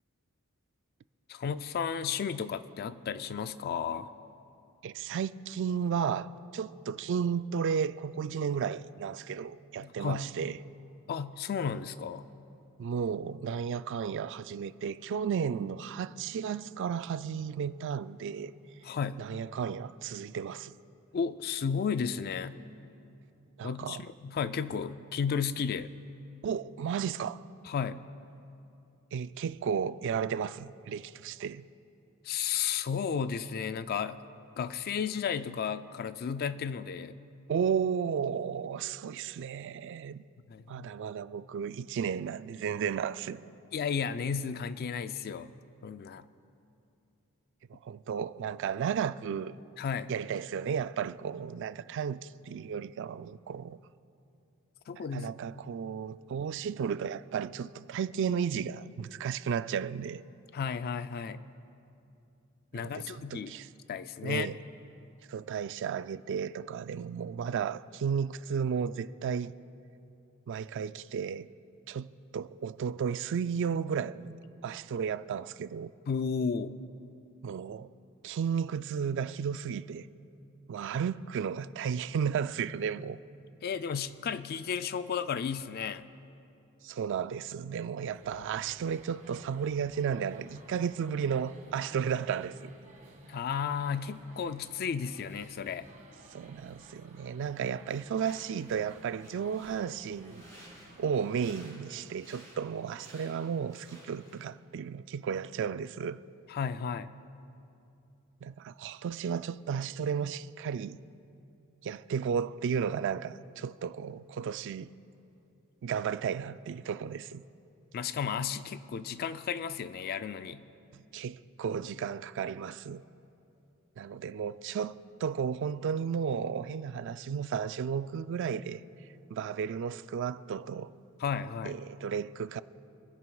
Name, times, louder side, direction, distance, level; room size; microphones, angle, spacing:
voice 1, 1.3-4.1 9.8-10.3 11.1-12.2 18.8-19.2 21.1-22.5 23.6-25.9 27.6-28.0 32.2-34.2 34.6-37.2 40.5-40.9 43.7-45.5 45.8-46.3 49.8-50.1 54.9-55.3 55.6-55.7 60.5-61.4 62.7-63.5 63.9-64.5 76.1-76.8 83.6-86.1 93.3-95.9 106.5-107.1 117.9-120.6 131.2-131.8, left 6 dB, 45° left, 0.3 m, -33 dB
voice 2, 4.8-10.6 12.8-18.5 19.2-20.7 23.6-24.0 26.4-27.4 29.1-31.6 37.5-40.2 40.7-43.4 47.7-49.5 50.1-53.8 55.0-60.2 62.7-63.7 64.2-64.6 65.3-69.5 70.5-71.5 71.9-72.1 72.3-75.9 77.4-77.9 78.2-80.1 80.7-83.2 86.8-92.7 96.3-100.4 101.0-106.2 108.4-111.0 111.8-114.9 115.8-117.4 121.1-123.0 124.0-124.9 125.2-128.8 129.3-130.9 131.6-132.6, right 7 dB, 55° right, 0.3 m, -33 dB
sound 1, 88.1-101.6, right 1 dB, 35° right, 1.5 m, -55 dB
sound 2, 97.2-104.5, equal, 15° left, 3.3 m, -56 dB
27.0 x 10.5 x 2.3 m
head